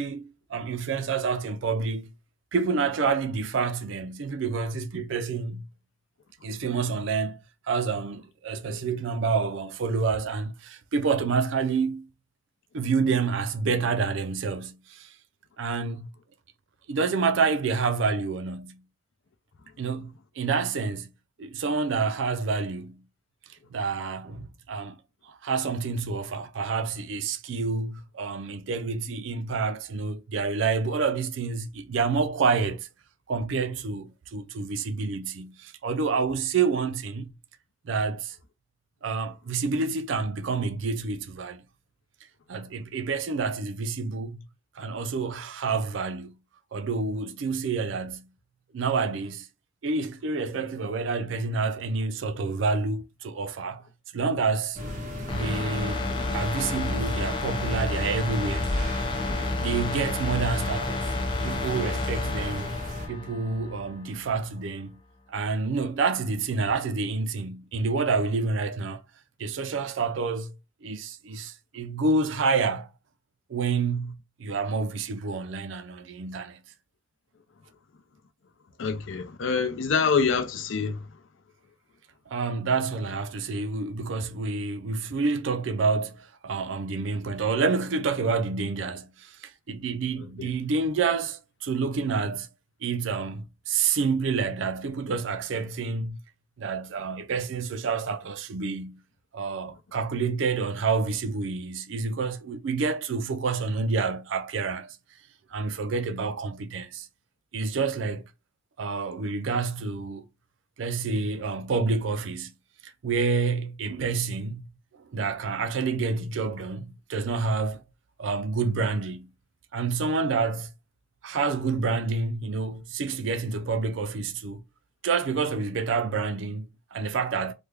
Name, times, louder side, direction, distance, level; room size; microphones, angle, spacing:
voice 1, 0.0-2.1 2.5-5.7 6.4-7.4 7.7-12.1 12.7-15.1 15.6-16.1 16.9-18.8 19.8-21.1 21.4-23.0 23.7-25.0 25.3-32.9 33.3-37.3 37.8-38.4 39.0-41.6 42.5-44.4 44.8-46.4 46.7-48.3 48.7-49.5 49.8-53.9 54.1-54.8 55.3-56.0 56.3-58.7 59.6-61.1 61.4-62.7 63.1-65.0 65.3-69.0 69.4-70.6 70.8-72.9 73.5-76.6 82.3-92.5 92.8-96.2 96.6-99.0 99.3-105.0 105.5-107.1 107.5-108.3 108.8-110.2 110.8-112.5 112.8-114.7 115.1-117.8 118.2-119.3 119.7-120.7 121.2-124.6 125.0-127.5, right 4 dB, 75° right, 0.4 m, -28 dB
sound 1, 54.8-63.1, left 1 dB, 40° right, 1.0 m, -34 dB
sound 2, 55.3-64.0 64.3-64.4, left 3 dB, 25° left, 0.5 m, -31 dB
voice 2, 78.8-81.0 90.4-90.5, left 5 dB, 85° left, 0.5 m, -26 dB
3.4 x 2.1 x 3.3 m
head